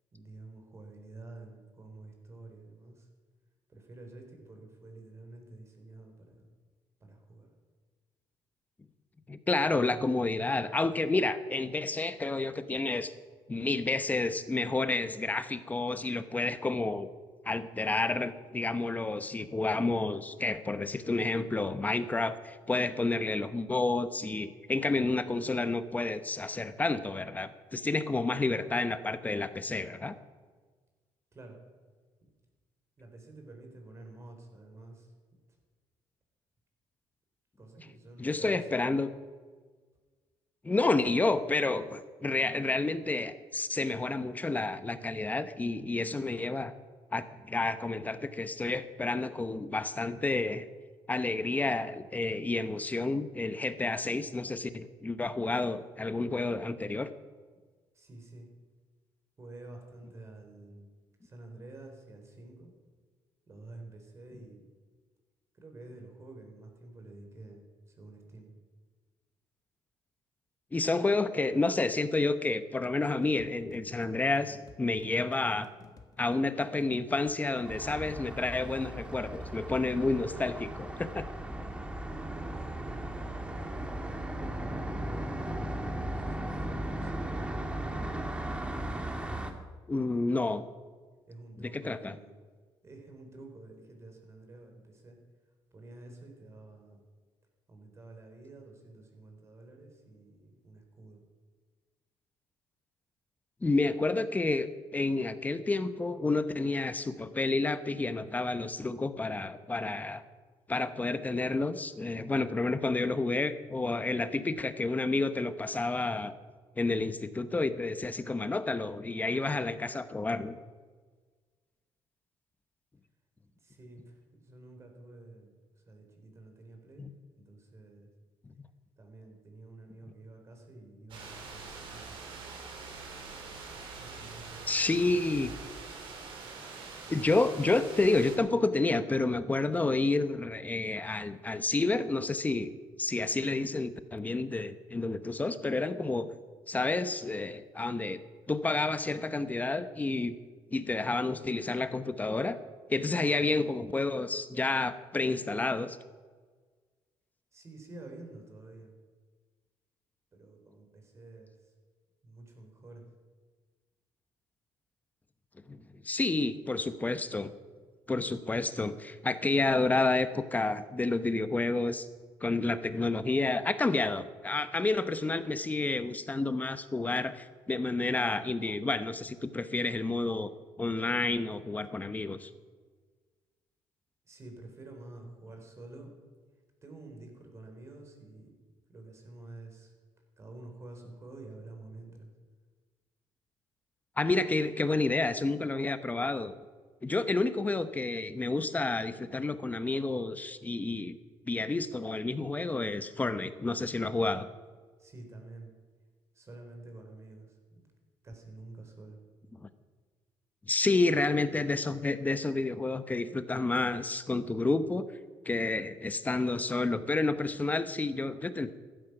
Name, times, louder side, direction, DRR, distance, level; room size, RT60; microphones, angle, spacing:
voice 1, 0.1-3.1 3.7-6.5 7.0-7.5 31.3-31.6 33.0-35.1 37.6-38.6 57.9-58.5 59.4-60.9 61.2-62.7 63.5-64.7 65.5-68.5 82.5-82.9 84.5-85.3 85.9-87.5 91.3-92.3 92.8-95.2 95.7-97.1 97.7-101.2 123.6-127.0 127.4-128.1 129.0-132.2 133.7-135.2 157.5-158.9 160.3-161.7 162.2-163.1 184.2-186.2 186.8-188.5 188.9-189.9 190.4-192.3 205.0-205.7 206.3-207.8 208.2-209.2, right 2 dB, 30° right, 3 dB, 4.0 m, -49 dB
voice 2, 9.3-13.1 13.5-17.1 17.4-30.1 38.2-39.1 40.6-46.7 47.1-50.6 51.1-57.1 70.7-75.7 76.2-81.3 89.9-90.6 91.6-92.2 103.6-104.7 104.9-110.2 110.7-116.3 116.8-120.6 127.0-127.1 128.6-128.7 134.7-135.5 137.1-142.7 143.0-146.3 146.7-148.2 148.5-150.4 150.7-152.6 152.9-156.0 165.7-167.5 168.1-172.1 172.4-180.5 180.8-182.5 194.2-196.5 197.0-201.2 201.5-204.5 209.5-209.7 210.7-215.0 215.4-218.7, left 3 dB, 15° left, 11 dB, 1.0 m, -30 dB
sound 1, 73.1-78.2, left 6 dB, 40° left, 1.4 m, -55 dB
sound 2, 77.6-89.5, right 1 dB, 10° right, 1.8 m, -36 dB
sound 3, 131.1-138.4, right 4 dB, 65° right, 3.8 m, -44 dB
15.0 x 12.5 x 6.0 m, 1.4 s
cardioid pair, 120°, 9 cm